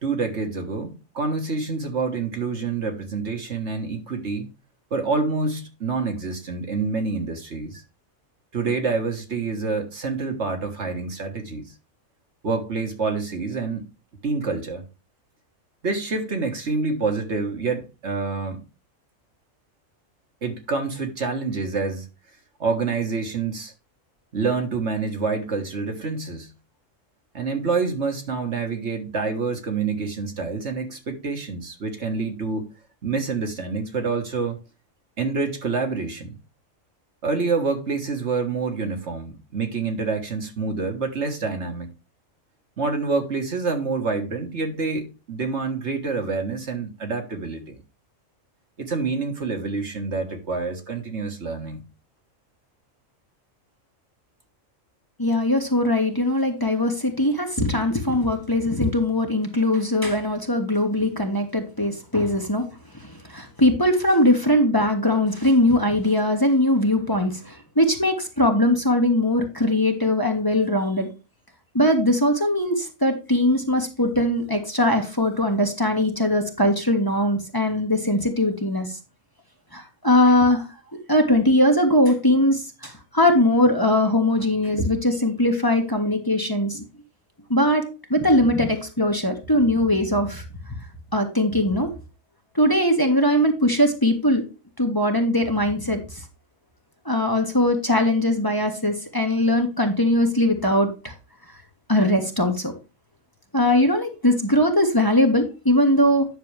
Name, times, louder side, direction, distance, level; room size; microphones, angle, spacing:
voice 1, 0.0-4.5 4.9-7.8 8.5-11.7 12.4-13.9 14.2-14.8 15.8-18.6 20.4-22.1 22.6-23.7 24.3-26.5 27.3-32.7 33.0-34.6 35.2-36.4 37.2-41.9 42.8-47.8 48.8-51.8, right 4 dB, 55° right, 1.8 m, -27 dB
voice 2, 55.2-62.7 63.0-71.1 71.7-79.0 79.7-80.7 81.1-86.8 87.5-87.8 88.1-90.4 91.1-91.9 92.5-94.4 94.8-96.0 97.0-101.1 101.9-102.7 103.5-106.3, left 1 dB, 15° left, 1.5 m, -20 dB
10.0 x 6.6 x 3.3 m
omnidirectional pair, 1.4 m